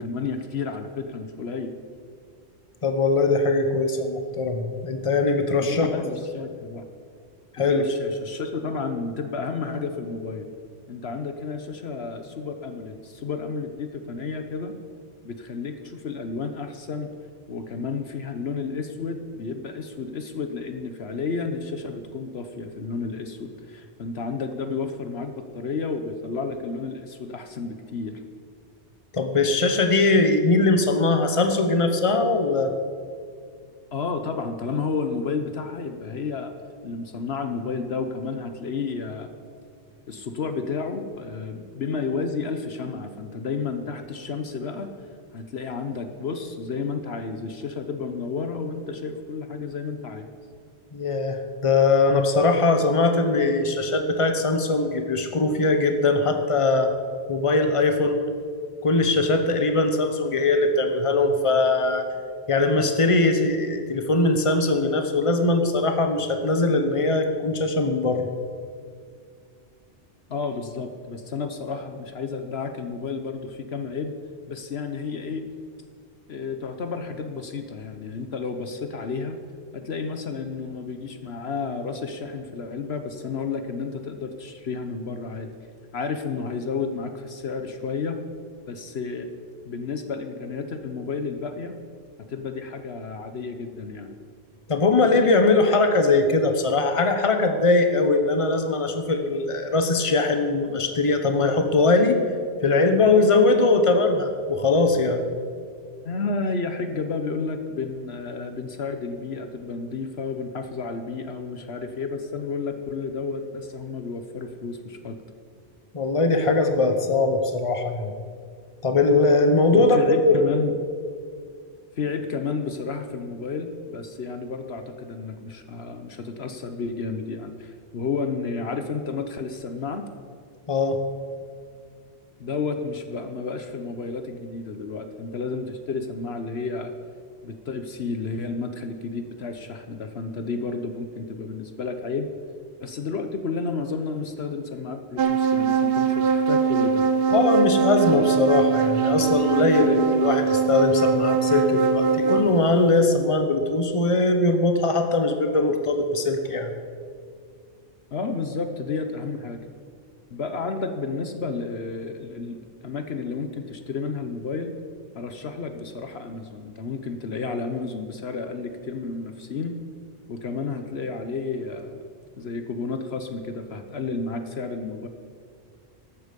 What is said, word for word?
تمانية كتير على فكرة، مش قليل. طب والله دي حاجة كويسة ومحترمة، انت يعني بترشح بس لي. الشاشة بقى، حلو. الشاشة الشاشة طبعا تبقى أهم حاجة في الموبايل. أنت عندك هنا شاشة سوبر أموليد، السوبر أموليد دي تقنية كده بتخليك تشوف الألوان أحسن، وكمان فيها اللون الأسود بيبقى أسود أسود، لأن فعليا الشاشة بتكون طافية في اللون الأسود، فأنت عندك ده بيوفر معاك بطارية وبيطلع لك اللون الأسود أحسن بكتير. طب الشاشة دي مين اللي مصنعها؟ سامسونج نفسها ولا؟ اه طبعا، طالما هو الموبايل بتاعها يبقى هي اللي مصنعة الموبايل ده، وكمان هتلاقيه آه، السطوع بتاعه آه، بما يوازي ألف شمعة، فأنت دايما تحت الشمس بقى هتلاقي عندك، بص زي ما انت عايز الشاشة تبقى منورة وانت شايف كل حاجة زي ما انت عايز. ياه، ده انا بصراحة سمعت ان الشاشات بتاعت سامسونج بيشكروا فيها جدا، حتى موبايل ايفون كل الشاشات تقريبا سامسونج هي اللي بتعملها لهم. ف يعني لما اشتري تليفون من سامسونج نفسه لازما بصراحة مش هتنزل ان هي تكون شاشة من بره. اه بالظبط، بس انا بصراحة مش عايز ادعك، الموبايل برضو فيه كام عيب، بس يعني هي ايه، آه، تعتبر حاجات بسيطة. يعني انت لو بصيت عليها هتلاقي مثلا انه ما بيجيش معاه راس الشاحن في العلبة، بس انا اقول لك ان انت تقدر تشتريها من بره عادي. عارف انه هيزود معاك في السعر شوية، بس آه، بالنسبة لإمكانيات الموبايل الباقية هتبقى دي حاجة عادية جدا يعني. طب هما ليه بيعملوا حركة زي كده؟ بصراحة حاجة حركة تضايق قوي، ان انا لازم أنا اشوف ال- راس الشاحن بشتريها. طب ما يحطوها لي في العلبة ويزودوا تمنها وخلاص يعني. آه، هي حجة بقى، بيقول لك بن آه، بنساعد البيئة تبقى نظيفة وبنحافظ على البيئة ومش عارف ايه، بس انا بقول لك كل دوت بس هما بيوفروا فلوس مش اكتر. والله دي حاجة بقت صعبة بصراحة يعني. طب ال- الموضوع ده وفي عيب كله. كمان في عيب كمان بصراحة في الموبايل، بس يعني برضه أعتقد إنك مش ه- مش هتتأثر بيه جامد يعني، وهو إن عارف أنت مدخل السماعة اه. دوت مش بقى ما بقاش في الموبايلات الجديدة دلوقتي، أنت لازم تشتري سماعة اللي هي بالتايب سي، اللي هي المدخل الجديد بتاع الشحن ده، فأنت دي برضه ممكن تبقى بالنسبة لك عيب، بس دلوقتي كلنا معظمنا بنستخدم سماعات بلوتوث يعني، فأنت مش هتحتاج كل ده. اه مش أزمة بصراحة يعني، أصلا قليل إن الواحد يستخدم سماعة بسلك دلوقتي، كله معاه اللي هي السماعة البلوتوث وبيربطها، حتى مش بيبقى مرتبط بسلك يعني. اه بالظبط، ديت اهم حاجه. بقى عندك بالنسبه ل- للاماكن اللي ممكن تشتري منها الموبايل، ارشح لك بصراحه امازون. انت ممكن تلاقيه على امازون بسعر اقل كتير من المنافسين، وكمان هتلاقي عليه آه، زي كوبونات خصم كده، فهتقلل معاك سعر الموبايل.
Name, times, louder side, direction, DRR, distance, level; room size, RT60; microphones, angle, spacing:
voice 1, 0.0-1.7 5.5-6.9 7.6-10.5 10.9-14.8 15.2-17.1 17.5-28.2 33.9-36.5 36.8-39.3 40.1-44.9 45.3-50.3 70.3-74.1 74.5-75.5 76.3-79.4 79.7-85.5 85.9-88.2 88.7-89.3 89.6-91.7 92.3-94.1 106.0-115.2 119.7-120.7 122.0-130.1 132.4-136.9 137.4-142.3 142.8-147.1 158.1-159.6 160.3-164.7 165.1-169.8 170.3-172.0 172.4-175.1, left 4 dB, 65° left, 7 dB, 1.1 m, -31 dB
voice 2, 2.8-5.9 7.5-7.9 29.1-32.7 50.9-56.9 57.3-58.2 58.8-62.1 62.5-68.2 94.7-102.2 102.6-105.2 115.9-118.1 118.8-120.0 120.2-120.4 130.7-131.0 147.3-156.7, left 3 dB, 30° left, 6 dB, 1.1 m, -21 dB
sound 1, 145.2-152.7, right 6 dB, 60° right, 1.0 m, -22 dB
14.5 x 12.0 x 5.3 m, 2.2 s
omnidirectional pair, 1.2 m